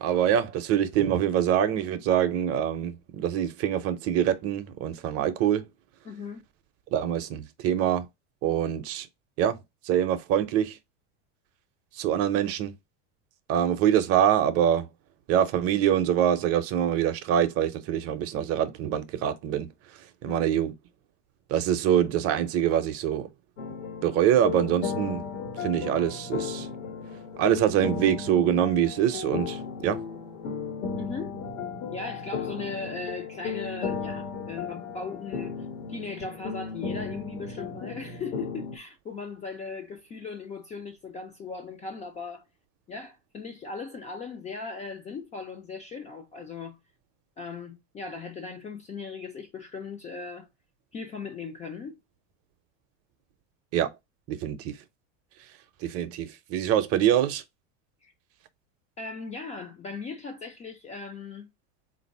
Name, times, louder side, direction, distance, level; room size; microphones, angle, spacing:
voice 1, 0.0-5.7 6.9-8.1 8.4-9.1 9.4-10.8 11.9-12.7 13.5-14.9 15.3-19.7 20.2-20.7 21.5-23.3 24.0-25.3 25.6-26.7 27.4-30.0 53.7-53.9 54.3-54.7 55.8-57.4, right 10 dB, 40° right, 0.6 m, -25 dB
voice 2, 6.0-6.4 20.2-20.4 30.9-31.4 31.9-42.5 42.9-46.8 47.4-50.5 50.9-52.0 58.0-58.1 59.0-61.5, left 4 dB, 20° left, 0.4 m, -38 dB
sound 1, 23.6-38.8, left 5 dB, 80° left, 1.4 m, -35 dB
3.8 x 2.6 x 4.0 m
supercardioid pair, 150°, 39 cm